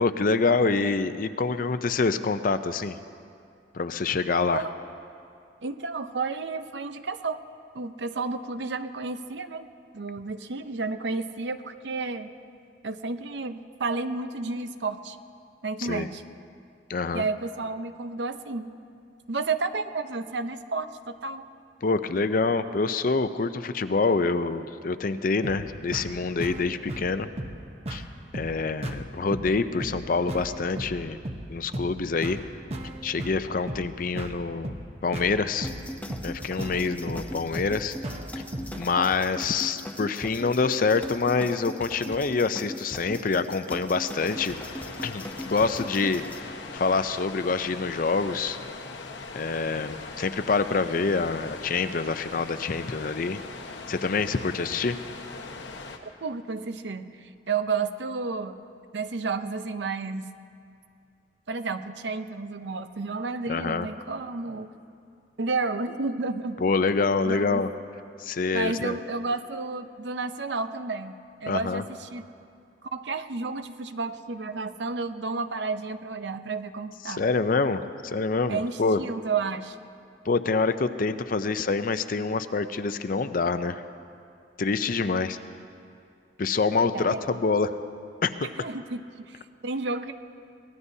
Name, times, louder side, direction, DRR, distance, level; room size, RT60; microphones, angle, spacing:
voice 1, 0.0-3.0 3.7-4.6 15.8-16.1 16.9-17.2 21.8-27.3 27.9-28.0 28.3-31.2 31.5-32.4 33.0-34.7 35.0-35.7 36.2-37.9 38.8-44.6 45.0-48.6 49.3-53.4 53.9-55.0 63.5-63.9 66.6-67.7 68.2-69.0 71.5-71.8 77.0-79.0 80.2-83.8 84.6-85.4 86.4-87.7 88.2-88.5, left 4 dB, 50° left, 11 dB, 0.5 m, -26 dB
voice 2, 5.6-7.4 7.7-9.7 9.9-12.3 12.8-15.2 15.6-16.2 17.1-18.7 19.3-21.4 56.2-58.6 58.9-60.3 61.5-64.7 65.4-66.6 67.2-67.6 68.5-72.2 72.9-77.2 78.5-79.8 86.9-87.4 88.6-89.0 89.3-90.1, right 4 dB, 75° right, 10 dB, 0.7 m, -31 dB
sound 1, 25.4-38.8, right 1 dB, 35° right, 0.9 m, -37 dB
sound 2, 35.6-46.4, equal, 10° left, 0.7 m, -39 dB
sound 3, 44.2-56.0, left 3 dB, 90° left, 1.2 m, -40 dB
24.0 x 18.5 x 2.8 m, 2.5 s
head